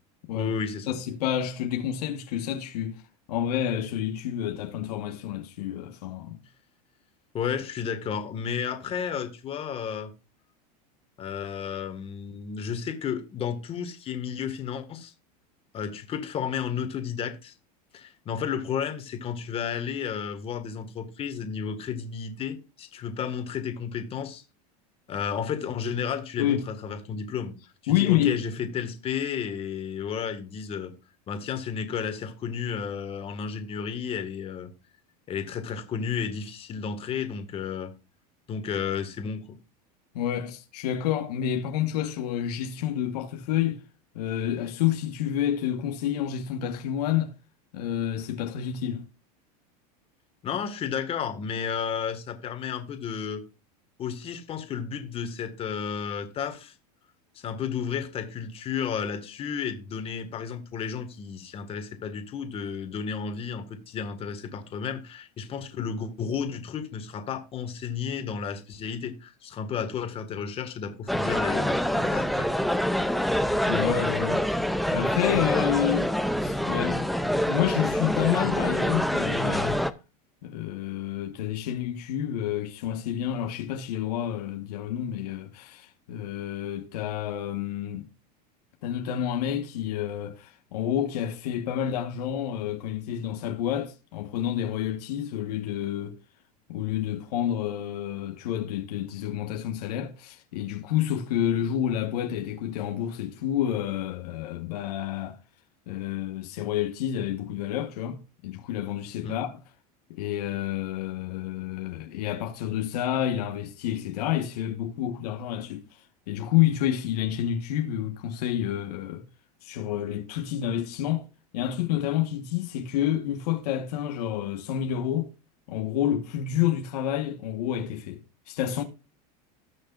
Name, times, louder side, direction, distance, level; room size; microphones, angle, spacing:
voice 1, 0.3-1.0 7.3-10.1 11.2-15.1 15.7-17.5 17.9-24.4 25.1-27.6 27.8-30.9 31.3-34.7 35.3-37.9 38.5-39.6 50.4-53.4 54.0-56.7 57.4-72.5 109.2-109.4, left 7 dB, 30° left, 1.7 m, -32 dB
voice 2, 0.9-3.0 3.3-6.4 26.4-26.7 27.9-28.4 40.1-43.8 44.1-47.3 47.7-49.1 73.7-74.4 74.9-76.1 76.4-77.0 77.5-79.8 80.4-88.1 88.8-96.2 96.7-105.4 105.9-109.5 110.1-115.8 116.3-119.2 119.6-121.3 121.5-125.3 125.7-128.8, left 11 dB, 85° left, 1.4 m, -29 dB
sound 1, 71.1-79.9, equal, ahead, 0.4 m, -26 dB
18.5 x 6.5 x 2.5 m
supercardioid pair, 145°, 20 cm